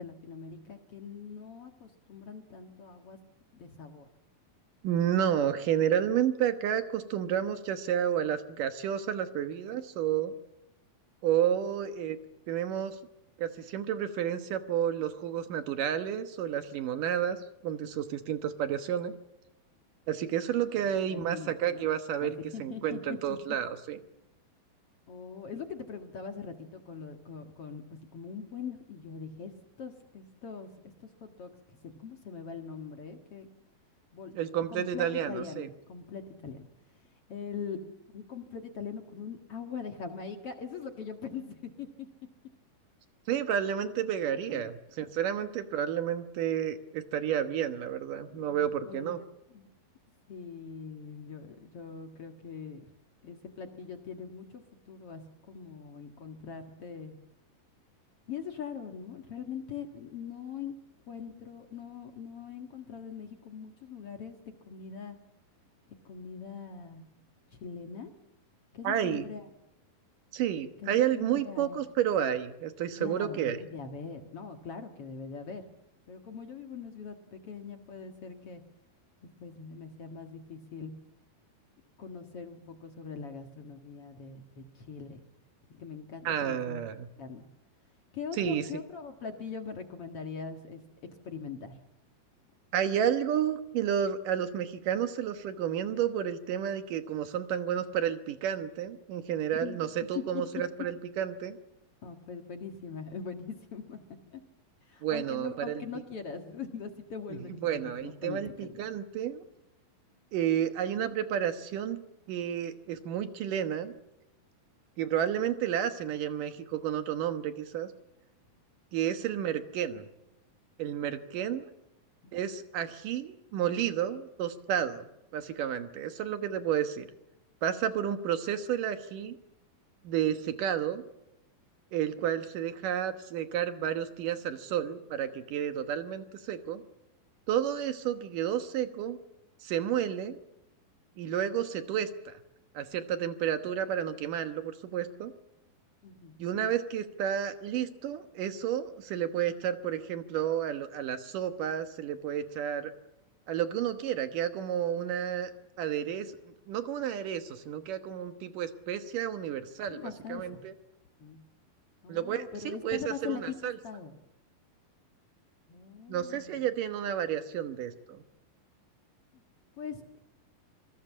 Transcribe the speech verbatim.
de Latinoamérica que no acostumbran tanto aguas de sabor. No, generalmente acá acostumbramos ya sea o a las gaseosas, las bebidas, o, o eh, tenemos casi siempre preferencia por los jugos naturales o las limonadas, con de sus distintas variaciones. Así que eso es lo que hay más acá que vas a ver que se encuentra en todos lados, sí. Oh, es lo que te preguntaba hace ratito con, lo, con, con así como un buen, y yo dije, estos, estos, estos hot dogs, que se, ¿cómo se me va el nombre? Que, el completo italiano, italiano, sí. Completo italiano. El, un completo italiano con un agua de Jamaica, eso es lo que yo pensé. Sí, probablemente pegaría. Sinceramente, probablemente estaría bien, la verdad. No veo por qué no. Sí, yo, yo creo que ese platillo tiene mucho futuro, así como encontrarte. Y es raro, ¿no? Realmente no encuentro, no, no he encontrado en México muchos lugares de comida, de comida chilena. Hay, sí, hay al- muy pocos, pero hay, estoy seguro No, que debe hay. de haber, no, claro que debe de haber. Pero como yo vivo en una ciudad pequeña, puede ser que pues me sea más difícil conocer un poco sobre la gastronomía de, de Chile, que me encanta el desayuno Ah, mexicano. ¿Qué sí, otro, qué sí. otro platillo me recomendarías es, experimentar? Hay algo que lo- a los mexicanos se los recomiendo por el tema de que como son tan buenos para el picante, en general, no sé tú cómo serás para el picante. Oh, pues buenísima, es buenísima. Aunque no, Bueno, para aunque el no pi- quieras, así te vuelve bueno, chismoso el con tema el del picante. picante, eh, hay una preparación que es muy chilena, que probablemente la hacen allá en México con otro nombre quizás, que es el merquén. El merquén es ají molido, tostado, básicamente. Eso es lo que te puedo decir. Pasa por un proceso el ají de secado, el cual se deja secar varios días al sol para que quede totalmente seco. Todo eso que quedó seco se muele y luego se tuesta a cierta temperatura para no quemarlo, por supuesto. Y una vez que está listo, eso se le puede echar, por ejemplo, a, lo- a las sopas, se le puede echar a lo que uno quiera, queda como una aderezo, no como un aderezo, sino queda como un tipo de especia Es universal, una salsa. básicamente. Lo Oh, puedes, pero sí, está puedes nada más hacer el una ají salsa. tostado. No sé si Oh. ella tiene una variación de esto. Pues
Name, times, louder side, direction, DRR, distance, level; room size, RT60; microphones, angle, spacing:
voice 1, 0.0-3.2 3.5-4.1 20.8-21.9 22.2-23.4 25.1-29.5 29.8-31.5 31.8-33.5 34.1-34.3 34.7-36.7 37.3-37.8 38.1-42.1 43.8-44.0 44.3-44.7 48.3-49.7 50.3-52.8 53.2-55.2 55.5-57.2 58.3-60.8 61.1-64.4 64.7-65.2 66.0-67.1 67.6-68.1 68.7-69.5 70.8-71.8 73.0-75.6 76.1-78.6 79.2-80.9 82.0-85.2 85.7-86.8 87.2-87.5 88.1-90.8 91.2-91.8 99.6-99.8 100.2-100.4 102.0-104.0 104.3-104.4 104.8-108.8 122.2-122.4 146.0-146.4 159.9-160.6 161.2-161.4 162.0-164.1 165.7-166.6 169.7-170.0, left 6 dB, 50° left, 5 dB, 2.2 m, -42 dB
voice 2, 4.8-10.3 11.2-12.2 12.5-13.0 13.4-17.4 17.6-19.1 20.1-24.0 34.3-35.7 43.3-49.2 68.8-69.3 70.3-73.6 86.2-87.1 88.3-88.6 92.7-101.6 105.0-105.8 107.6-109.4 110.3-112.0 112.3-113.9 115.0-117.9 118.9-120.1 120.8-121.7 122.3-125.0 125.3-127.1 127.6-129.4 130.0-131.0 131.9-136.8 137.5-139.2 139.6-140.4 141.2-142.4 142.7-145.3 146.4-152.9 153.5-155.5 155.8-156.4 156.7-160.7 162.1-163.7 166.1-168.2, right 9 dB, 70° right, 9 dB, 2.6 m, -31 dB
26.5 x 21.0 x 7.3 m, 0.86 s
omnidirectional pair, 4.2 m